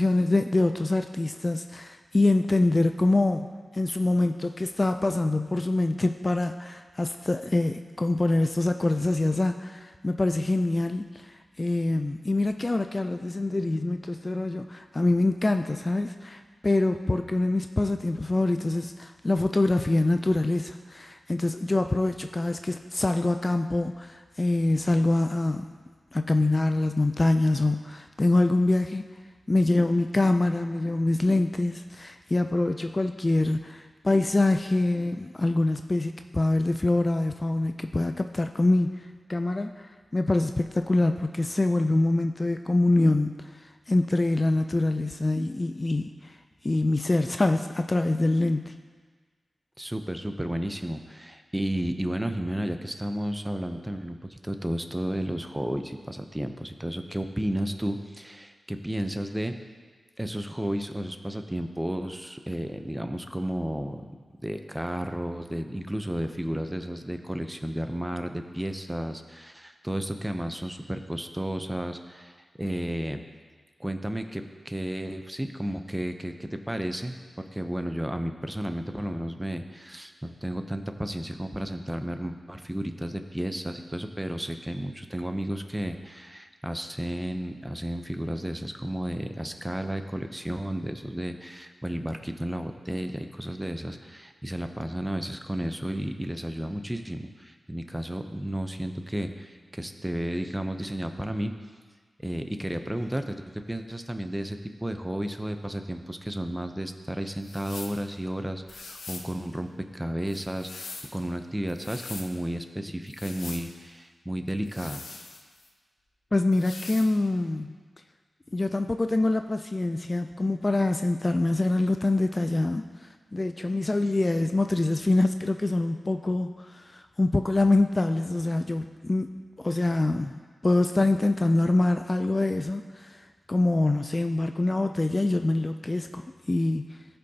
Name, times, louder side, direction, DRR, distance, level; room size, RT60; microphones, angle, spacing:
voice 1, 0.0-3.5 3.7-11.3 11.6-25.7 26.1-29.1 29.5-39.0 39.3-43.4 43.9-46.3 46.6-48.7 116.3-117.8 118.5-122.8 123.3-129.3 129.6-130.3 130.6-133.2 133.5-136.2 136.5-137.0, left 2 dB, 35° left, 7 dB, 0.3 m, -25 dB
voice 2, 49.8-59.6 60.2-64.0 64.4-73.2 73.8-101.5 102.2-115.0, right 1 dB, 10° right, 7 dB, 0.7 m, -32 dB
sound 1, 107.4-108.0 108.7-109.3 110.3-111.1 111.7-112.3 113.1-113.7 114.7-115.7 116.5-117.1, left 3 dB, 85° left, 0.8 m, -42 dB
14.0 x 5.4 x 2.8 m, 1.5 s
cardioid pair, 55°, 0 cm